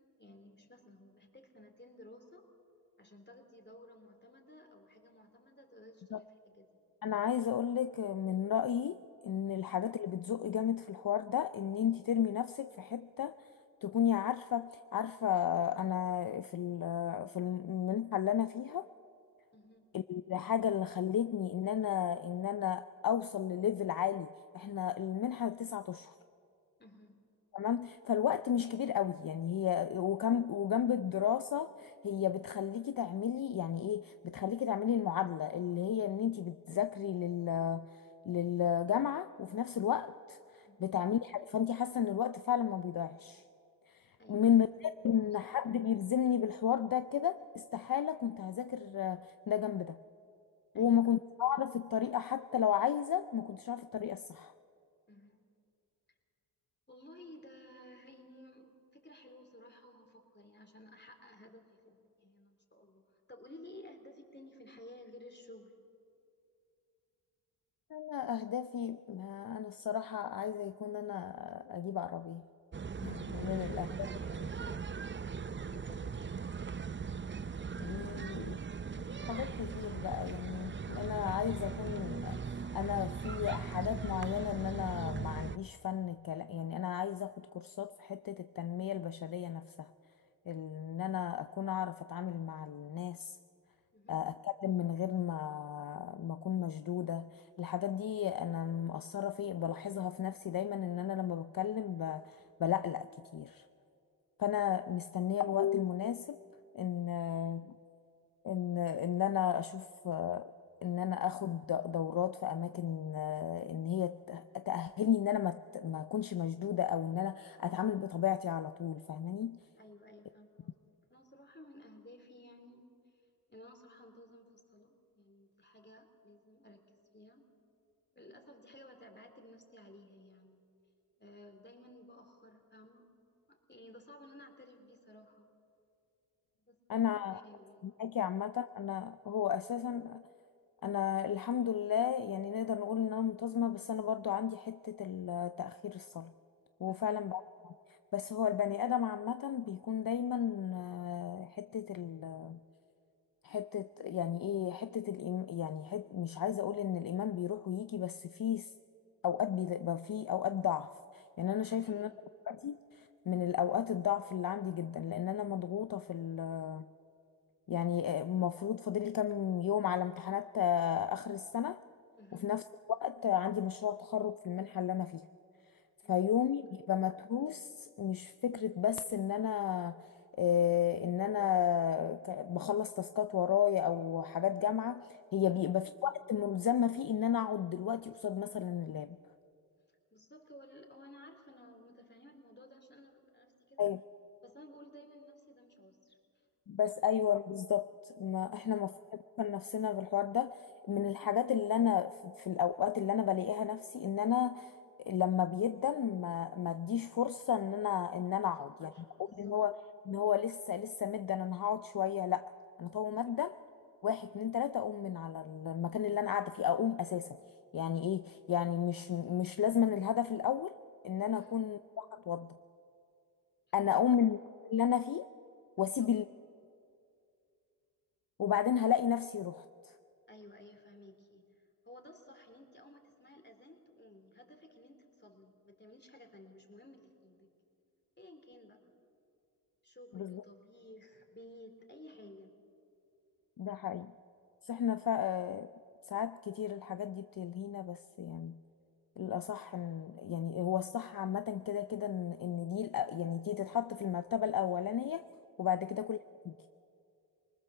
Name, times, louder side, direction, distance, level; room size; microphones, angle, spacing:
voice 1, 0.0-2.5 3.0-6.8 19.5-19.9 26.8-27.2 40.7-41.0 44.2-44.7 45.0-45.4 50.7-51.1 55.1-55.4 56.9-65.7 73.4-75.0 75.7-76.3 93.9-94.2 119.8-123.2 123.5-126.8 127.1-127.5 128.1-130.6 131.2-133.1 133.5-135.5 136.6-137.9 138.2-138.3 146.9-147.2 161.6-162.2 172.2-172.5 176.0-176.1 176.8-176.9 185.4-185.7 190.1-193.8 194.4-196.5 196.9-197.1 198.5-198.9 208.4-209.6 221.3-221.6 223.9-224.1 225.8-226.1 230.3-231.4 231.8-237.5 238.2-238.8 239.8-242.5 255.7-255.8, left 1 dB, 30° left, 3.3 m, -56 dB
voice 2, 7.0-13.3 13.8-18.9 19.9-24.3 24.5-26.1 27.5-38.0 38.3-43.4 44.3-50.0 50.7-54.5 67.9-72.4 73.0-73.9 77.8-78.6 79.0-89.9 90.5-93.4 94.1-103.1 103.3-103.6 104.4-106.4 106.7-107.8 108.4-110.5 110.8-119.6 136.9-137.4 137.8-140.2 140.8-146.3 146.8-147.7 148.1-152.6 153.4-158.7 159.2-162.1 162.5-166.8 167.7-171.8 172.4-172.6 173.0-175.3 176.1-180.0 180.4-189.2 193.8-194.0 196.7-198.9 199.4-200.6 200.9-204.7 205.0-208.9 209.4-209.7 210.1-212.5 212.8-213.6 214.0-217.4 217.7-220.7 221.0-222.6 223.7-224.4 224.6-225.3 225.8-226.2 228.4-229.9 240.1-240.4 243.6-244.1 244.6-245.7 246.1-248.6 249.2-255.2 255.6-256.2 256.5-256.6, left 10 dB, 65° left, 0.5 m, -33 dB
sound 1, 72.7-85.6, right 6 dB, 30° right, 0.5 m, -40 dB
23.5 x 19.5 x 6.9 m
cardioid pair, 45°, 37 cm